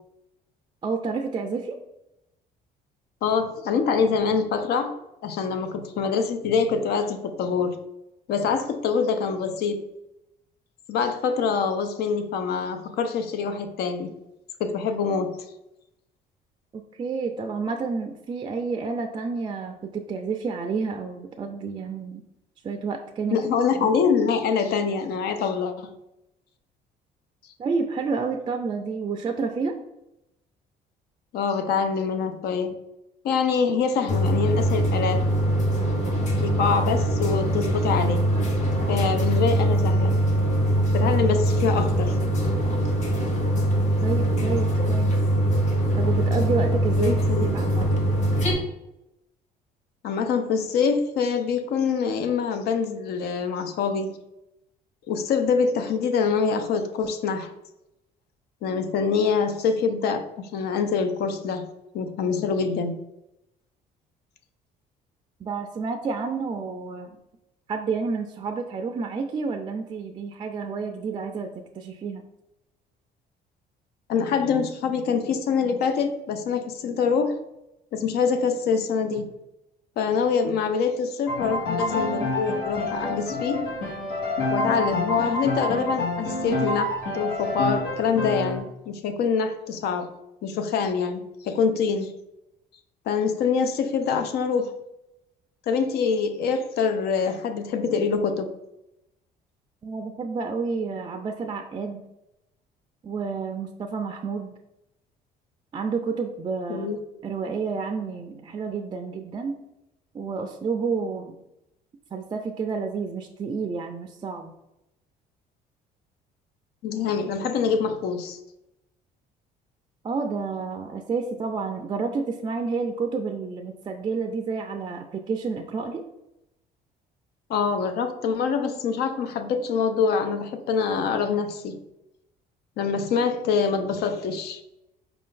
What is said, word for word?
اه، بتعرفي تعزفي؟ اه، اتعلمت عليه زمان فترة عشان لما كنت في مدرسة ابتدائي كنت بعزف في الطابور. بس عزف الطابور ده كان بسيط. بس بعد فترة باظ مني فما فكرش اشتري واحد تاني. بس كنت بحبه موت. اوكي، طب عامة في اي آلة تانية كنت بتعزفي عليها او بتقضي يعني شوية وقت كده لا، انت؟ هو انا حاليا معايا آلة تانية، انا معايا طبلة. طيب، حلو قوي الطبلة دي وشاطرة فيها. اه، بتعلم منها شوية. يعني هي سهلة، يعني هي من أسهل الآلات. إيقاع بس وتظبطي عليه. فبالنسبة لي آلة سهلة. بتعلم بس فيها أكتر. طيب، كويس كويس. طب وبتقضي وقتك ازاي في الصيف عامة؟ عامة في الصيف بيكون يا إما بنزل مع صحابي. والصيف ده بالتحديد أنا ناوية أخد كورس نحت. أنا مستنية الصيف يبدأ عشان أنزل الكورس ده. متحمسة له جدا. ده سمعتي عنه؟ حد يعني من صحابك هيروح معاكي ولا انتي دي حاجة هواية جديدة عايزة تكتشفيها؟ أنا حد من صحابي كان فيه السنة اللي فاتت بس أنا كسلت أروح. بس مش عايزة أكسل السنة دي. فناوية مع بداية الصيف هروح لازم أروح أحجز فيه وأتعلم. هو هنبدأ غالبا أساسيات النحت والفخار الكلام ده، يعني مش هيكون النحت صعب، مش رخام، يعني هيكون طين. فأنا مستنية الصيف يبدأ عشان أروح. طب انتي ايه أكتر حد بتحبي تقري له كتب؟ انا بحب قوي عباس العقاد ومصطفى محمود. عنده كتب مم. روائية يعني حلوة جدا جدا، وأسلوبه فلسفي كده لذيذ، مش تقيل يعني مش صعب. جامد. أنا بحب نجيب محفوظ. اه، ده أساسي طبعا. جربتي تسمعي اللي هي الكتب المتسجلة دي زي على ابلكيشن اقرأ لي؟ اه، جربت مرة بس مش عارفة، ما حبيتش الموضوع. أنا بحب أنا أقرا بنفسي. لما سمعت ما اتبسطتش.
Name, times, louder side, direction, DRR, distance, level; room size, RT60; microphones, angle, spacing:
voice 1, 0.8-1.8 16.7-22.2 22.6-23.4 23.8-24.0 27.6-29.8 44.0-45.2 46.0-47.1 47.5-48.1 65.4-67.2 67.7-72.2 99.8-102.0 103.0-104.6 105.7-106.9 107.2-109.5 110.1-111.4 112.1-114.5 120.0-126.0, right 4 dB, 30° right, 5 dB, 0.3 m, -30 dB
voice 2, 3.2-5.0 5.2-7.8 8.3-9.8 10.9-14.1 14.6-15.3 23.3-25.9 31.3-32.7 33.2-35.2 36.4-38.2 38.9-40.2 40.9-42.2 47.0-47.6 50.0-54.2 55.1-57.5 58.6-61.7 61.9-62.9 74.1-77.4 77.9-79.3 80.0-83.6 84.5-90.1 90.4-92.1 93.1-94.7 95.7-98.5 106.7-107.0 116.8-118.4 127.5-131.8 132.8-134.6, left 5 dB, 70° left, 8 dB, 0.5 m, -25 dB
sound 1, 34.1-48.5, right 1 dB, 45° left, 1.0 m, -22 dB
Piano, 81.3-88.6, left 2 dB, 90° left, 1.3 m, -28 dB
4.6 x 2.5 x 3.7 m, 0.89 s
cardioid pair, 110°, 17 cm